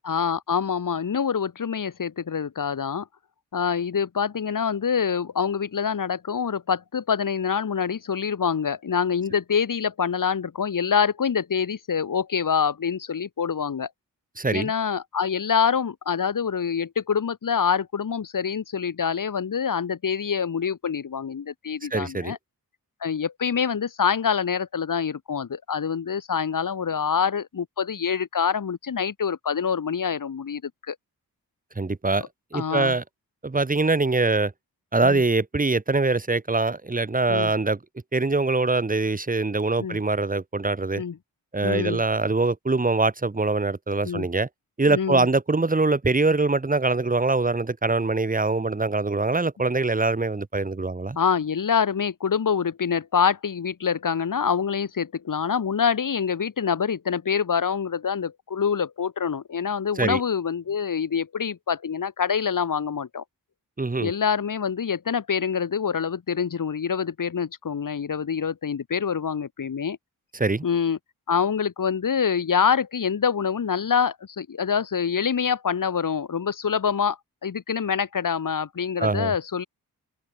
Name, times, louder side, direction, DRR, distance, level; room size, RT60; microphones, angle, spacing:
voice 1, 0.0-3.1 3.5-13.9 14.5-22.4 23.0-31.0 32.5-33.0 35.0-35.2 37.3-37.5 39.8-40.0 40.9-41.2 41.6-42.0 44.0-44.3 44.9-45.3 51.2-63.2 64.0-70.0 70.6-71.0 71.3-79.7, left 6 dB, 60° left, 3.0 m, -26 dB
voice 2, 14.4-14.7 21.9-22.3 31.8-32.2 32.5-33.0 33.4-34.5 34.9-37.8 38.1-41.0 41.5-44.5 44.8-51.2 60.0-60.2 63.8-64.1 70.3-70.6 79.0-79.3, right 3 dB, 20° right, 2.4 m, -23 dB
open air
wide cardioid pair, 100°, 37 cm